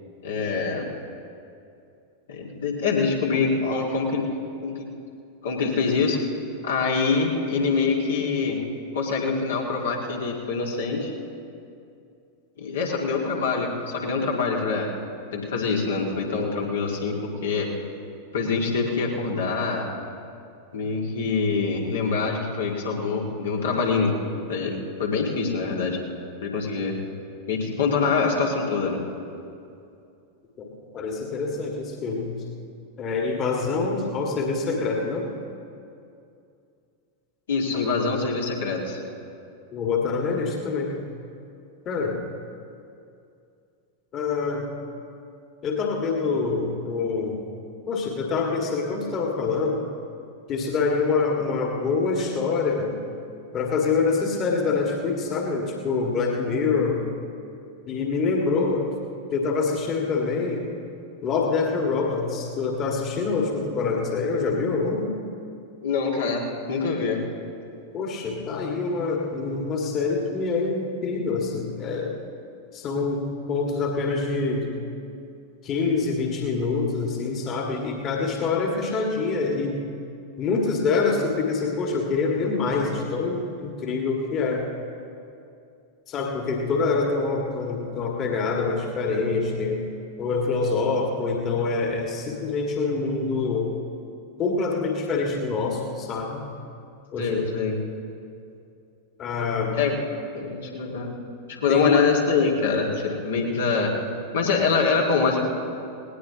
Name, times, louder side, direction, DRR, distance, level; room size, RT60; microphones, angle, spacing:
voice 1, 0.2-0.9 2.3-4.3 4.6-4.9 5.4-6.2 6.6-8.6 8.9-11.1 12.6-14.9 15.3-17.7 18.3-19.9 20.7-24.2 24.5-26.0 26.4-27.0 27.5-29.0 37.5-39.0 65.8-67.2 97.2-97.8 99.7-103.9 104.3-105.4, left 4 dB, 65° left, -2 dB, 2.0 m, -25 dB
voice 2, 30.6-32.4 33.0-35.3 39.7-41.0 41.9-42.2 44.1-44.7 45.6-47.4 47.9-49.9 50.5-53.0 53.5-57.1 57.9-58.9 59.3-60.7 61.2-65.1 67.9-72.2 72.7-74.7 75.6-79.8 80.4-84.7 86.1-89.9 90.2-93.7 94.4-96.4 97.1-97.5 99.2-99.8 101.7-102.0, left 4 dB, 30° left, 0 dB, 1.9 m, -25 dB
19.5 x 18.5 x 2.9 m, 2.5 s
figure-of-eight pair, 90°, 0 cm